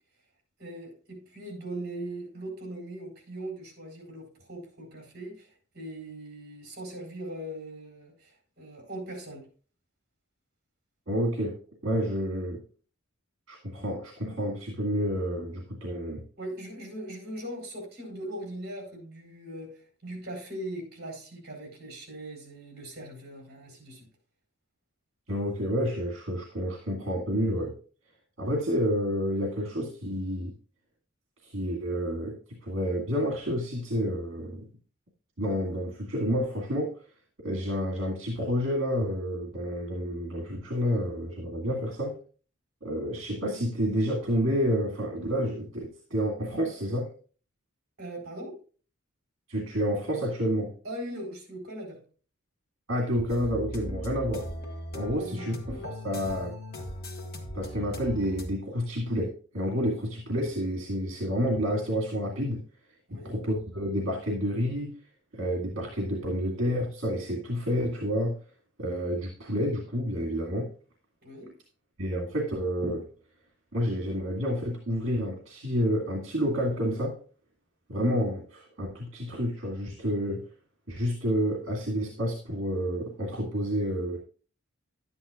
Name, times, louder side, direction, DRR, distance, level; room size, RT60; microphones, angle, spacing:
voice 1, 0.6-9.5 16.4-24.1 48.0-48.6 50.8-52.0 55.1-55.5 63.1-63.3 71.2-71.5, right 1 dB, 50° right, 2 dB, 4.0 m, -40 dB
voice 2, 11.1-11.6 11.8-12.6 13.5-16.2 25.3-27.7 28.4-30.5 31.4-32.4 32.6-34.6 35.4-36.9 37.4-42.2 42.8-47.1 49.5-50.7 52.9-54.5 54.9-56.5 57.5-62.6 63.1-64.9 65.3-68.4 68.8-70.7 72.0-73.0 73.7-77.2 77.9-80.4 80.9-84.2, equal, 70° right, -1 dB, 2.0 m, -29 dB
sound 1, 53.3-58.5, equal, 50° left, 1.6 m, -39 dB
11.5 x 9.7 x 2.4 m, 0.40 s
head